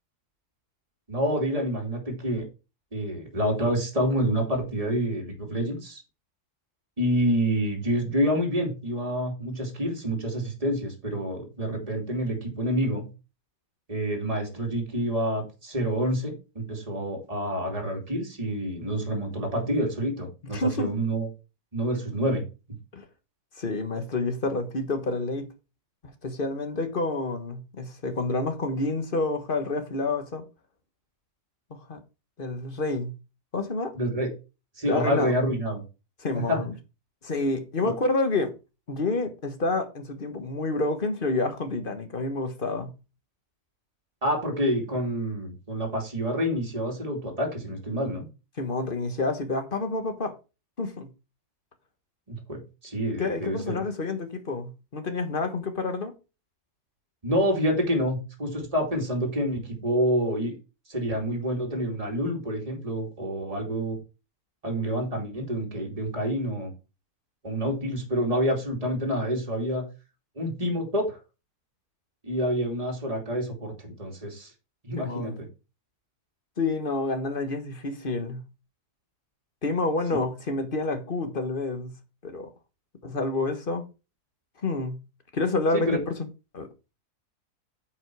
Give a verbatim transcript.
No, Dylan, imagínate que eh, la otra vez estábamos en una partida de League of Legends y yo, yo iba muy bien, iba muchas kills y muchas asistencias, pero de repente en el equipo enemigo, eh, el maestro G que iba cero once empezó a agarrar kills y nos remontó la partida él solito. Nos hacía un uno, uno versus nueve. Sí, maestro, y este ratito para late, especialmente con, ese, con dramas con Ginzo, hoja del rey afilado, eso. Hoja del rey. ¿Cómo se llama? Del rey. Sí, hoja del rey Arruinado. arruinado. Simón. Sí, yo me acuerdo que G está en su tiempo muy broken si lo llevas con Titanic, a mí me gustaba. Ah, porque con, con la pasiva reiniciabas el autoataque, si no estoy mal, ¿no? Simón, reiniciabas y pegas pa pa pa pa pa. Jue- Sí, de- ¿Qué, qué debe ser. personajes había en tu equipo? ¿No tenías nada con qué pararlo? No, fíjate que no. Justo estaba pensando que en mi equipo y- sería muy bueno tener una Lulu, por ejemplo, o algo, algún levantamiento de un, Kei- de un Kayn o, o un Nautilus, pero no había absolutamente nada de eso. Había un Timo top y había una Soraka de soporte. Entonces, Simón. imagínate. Sí, no, ganar allí es difícil. Timo, Sí, bueno, si metía la Q tal vez, pero salvo eso. Hmm. ¿Quieres hablar sí, de qué pero persona?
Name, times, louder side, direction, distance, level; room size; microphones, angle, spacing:
voice 1, 1.1-2.4 2.9-6.0 7.0-13.1 13.9-21.3 21.7-22.4 33.9-34.3 34.8-35.8 36.3-36.6 37.8-37.9 44.2-48.2 52.3-53.8 57.2-60.5 60.9-64.0 64.6-66.7 67.4-69.8 70.4-71.2 72.2-74.5 74.8-75.5 85.7-86.0, equal, 20° right, 2.7 m, -28 dB
voice 2, 20.5-20.9 22.9-23.0 23.6-25.5 26.2-30.4 31.7-32.0 32.4-33.1 33.5-33.9 34.9-35.3 36.2-36.7 37.2-38.5 38.9-42.9 48.6-50.3 50.8-51.1 53.2-56.1 75.0-75.4 76.6-78.4 79.6-81.9 82.2-82.5 83.0-83.8 84.6-85.0 85.3-86.1 86.5-86.7, left 3 dB, 35° left, 1.4 m, -28 dB
8.9 x 5.5 x 4.7 m
omnidirectional pair, 1.7 m